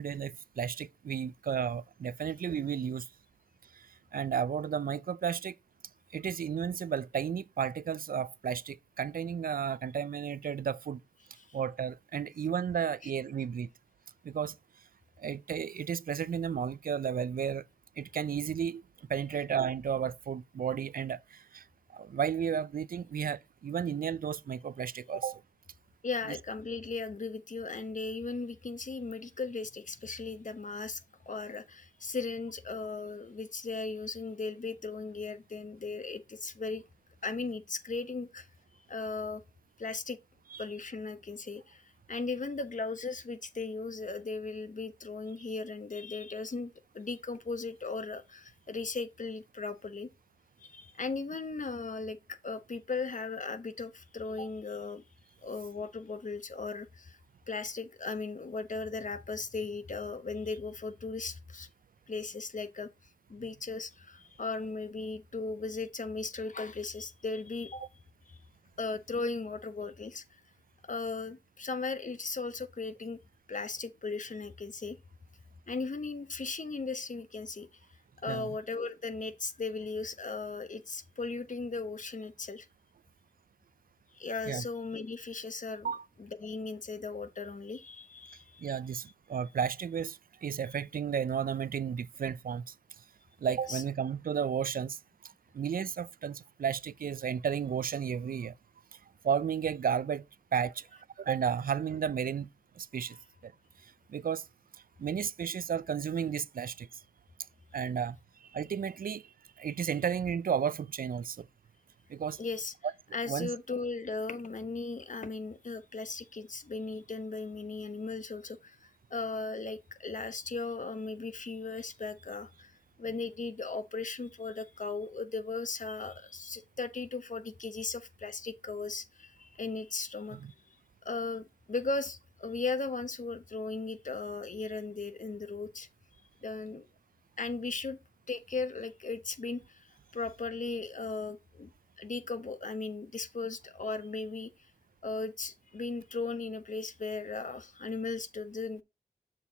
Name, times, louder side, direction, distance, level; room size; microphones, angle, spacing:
voice 1, 0.0-3.1 3.7-5.5 6.1-11.0 11.5-13.7 14.2-14.6 15.2-17.7 18.0-18.8 19.1-21.6 21.9-25.4 40.5-40.6 67.8-67.9 78.3-78.5 84.5-84.6 85.8-86.0 88.6-92.7 93.4-95.0 95.5-98.5 99.2-100.2 100.5-100.8 101.2-102.5 102.8-103.2 103.4-103.5 104.1-104.4 105.0-106.9 107.7-108.2 108.5-109.3 109.6-111.5 112.1-112.4 113.3-113.5 130.3-130.5, right 7 dB, 65° right, 0.4 m, -33 dB
voice 2, 26.0-31.0 31.3-36.8 37.2-38.5 38.7-39.4 39.8-40.2 40.6-50.1 50.6-55.0 55.4-57.2 57.5-61.7 62.1-62.9 63.3-67.9 68.3-68.4 68.8-70.2 70.8-73.2 73.5-75.0 75.7-77.7 78.2-82.7 84.1-85.9 86.2-88.8 93.6-93.8 103.1-103.2 112.4-112.7 113.1-122.7 123.0-130.4 131.0-135.9 136.4-136.9 137.4-138.0 138.3-141.7 142.0-144.5 145.0-148.8, left 3 dB, 55° left, 1.0 m, -37 dB
7.0 x 4.5 x 4.1 m
cardioid pair, 55°, 16 cm